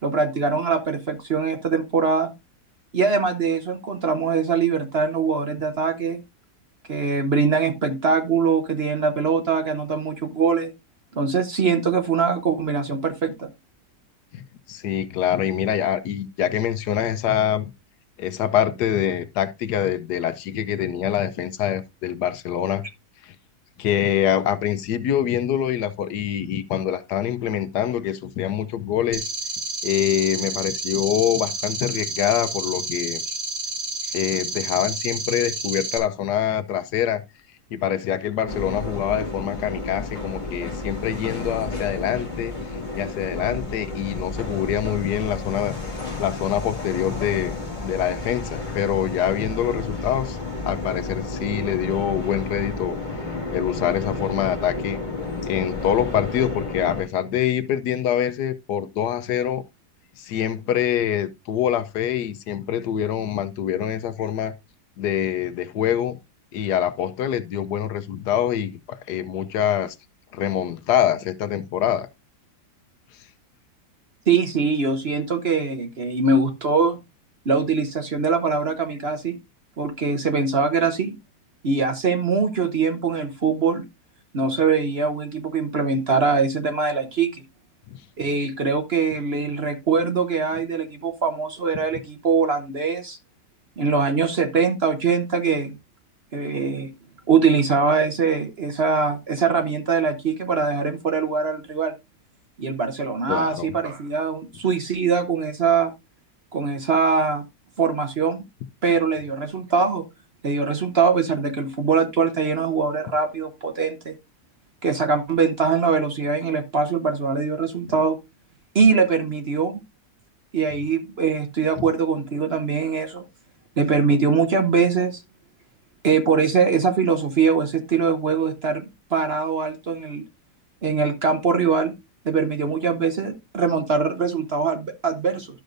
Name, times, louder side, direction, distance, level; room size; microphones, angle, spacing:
voice 1, 0.0-2.3 2.9-6.2 6.9-10.7 11.1-13.5 74.3-77.0 77.4-79.4 79.8-81.1 81.6-83.8 84.3-87.4 88.2-93.2 93.8-95.7 96.3-96.9 97.3-101.9 102.6-105.9 106.5-107.5 107.8-108.4 108.8-110.1 110.4-114.2 114.8-118.2 118.7-119.8 120.5-123.2 123.8-125.2 126.0-130.2 130.8-131.9 132.2-135.5, right 5 dB, 45° right, 1.0 m, -22 dB
voice 2, 14.3-17.7 18.2-22.8 23.2-23.3 23.8-29.3 29.8-33.4 34.1-37.2 37.7-42.5 42.9-45.7 46.1-50.4 50.6-53.0 53.5-55.0 55.4-59.6 60.2-64.5 65.0-66.2 66.5-70.0 70.3-72.1 87.9-88.0 103.3-103.7, left 10 dB, 75° left, 1.3 m, -25 dB
sound 1, 29.1-36.0, right 2 dB, 75° right, 2.3 m, -30 dB
sound 2, 38.5-57.0, left 3 dB, 25° left, 2.2 m, -31 dB
12.0 x 6.6 x 2.5 m
omnidirectional pair, 1.8 m